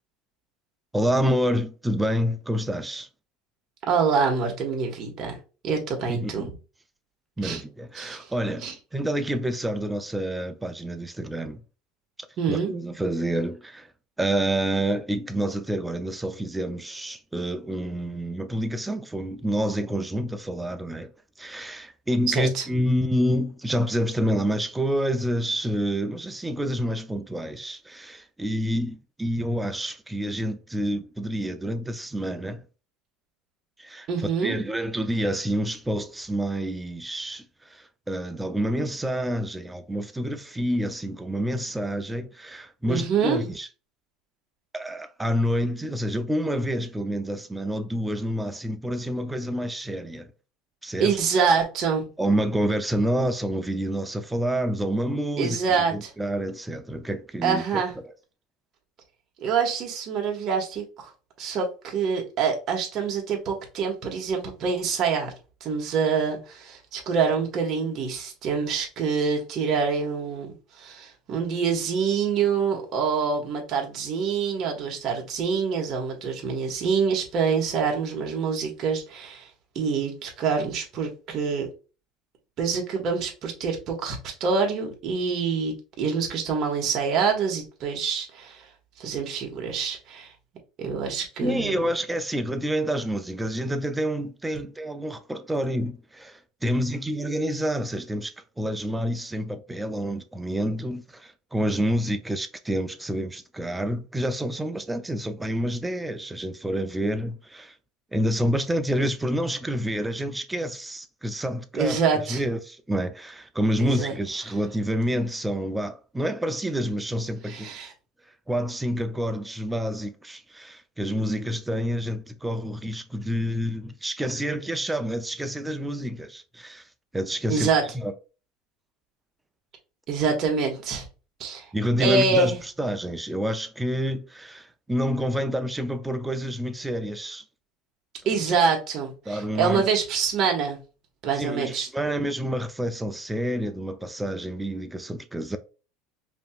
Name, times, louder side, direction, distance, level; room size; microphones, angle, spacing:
voice 1, 0.9-3.1 6.1-6.5 7.4-11.6 12.5-13.9 14.2-21.1 21.4-32.6 33.8-34.1 34.4-43.7 44.7-50.3 50.8-51.1 52.2-58.1 91.4-107.7 108.1-117.9 118.5-126.8 127.1-127.7 127.9-128.1 131.7-137.4 139.3-139.9 141.4-145.6, equal, 5° right, 0.4 m, -28 dB
voice 2, 3.9-5.4 5.6-6.5 7.4-7.6 7.9-8.3 8.6-8.7 12.4-12.7 22.3-22.6 34.1-34.6 42.9-43.4 51.0-52.1 55.4-56.1 57.4-58.0 59.4-61.1 61.4-65.3 65.6-79.5 79.7-81.7 82.6-88.7 89.0-90.3 90.8-91.8 111.8-112.4 113.8-114.1 117.4-117.9 127.5-127.8 130.1-131.0 131.4-131.7 132.0-132.6 138.2-140.8 141.2-141.9, right 5 dB, 40° right, 1.4 m, -26 dB
5.1 x 2.9 x 2.4 m
cardioid pair, 145°, 0 cm